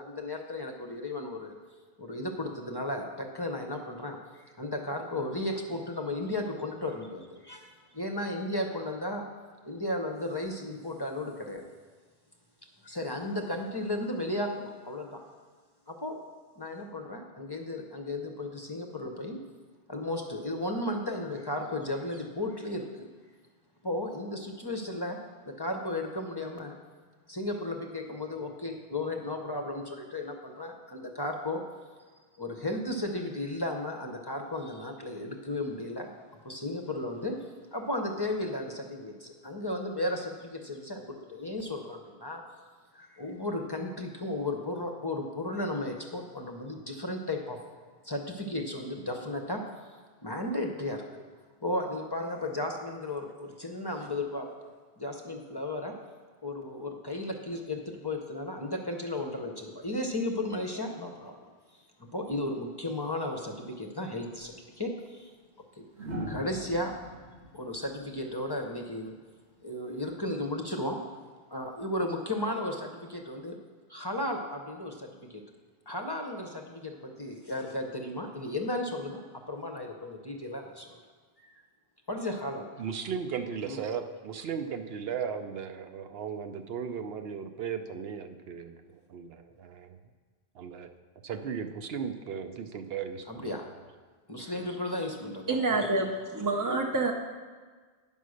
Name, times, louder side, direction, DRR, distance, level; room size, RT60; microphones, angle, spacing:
voice 1, 0.0-1.5 2.0-4.2 4.6-7.6 8.0-9.2 9.7-11.6 12.9-15.1 16.0-16.2 16.6-19.4 19.9-22.8 23.8-25.2 25.6-26.7 27.3-31.6 32.4-36.1 36.5-37.4 37.7-39.1 39.4-42.4 43.2-47.6 48.1-49.6 50.2-51.0 51.6-53.3 53.6-54.5 55.0-55.9 56.4-61.3 62.1-64.5 64.8-64.9 66.3-66.9 67.5-69.1 69.6-71.0 71.5-73.5 73.9-74.9 75.9-76.5 76.8-79.2 79.5-80.8 82.1-82.7 83.6-83.8 93.3-93.6 94.3-95.9, left 1 dB, 25° left, 2 dB, 0.7 m, -34 dB
sound 1, 64.4-64.6 65.9-69.0 70.6-70.9, right 1 dB, 90° right, 2.1 m, -41 dB
voice 2, 82.8-90.0 90.5-90.9 91.2-93.5, right 7 dB, 70° right, 7 dB, 0.8 m, -36 dB
voice 3, 95.5-97.1, right 3 dB, 30° right, 1 dB, 0.4 m, -28 dB
9.4 x 5.5 x 6.3 m, 1.4 s
omnidirectional pair, 1.1 m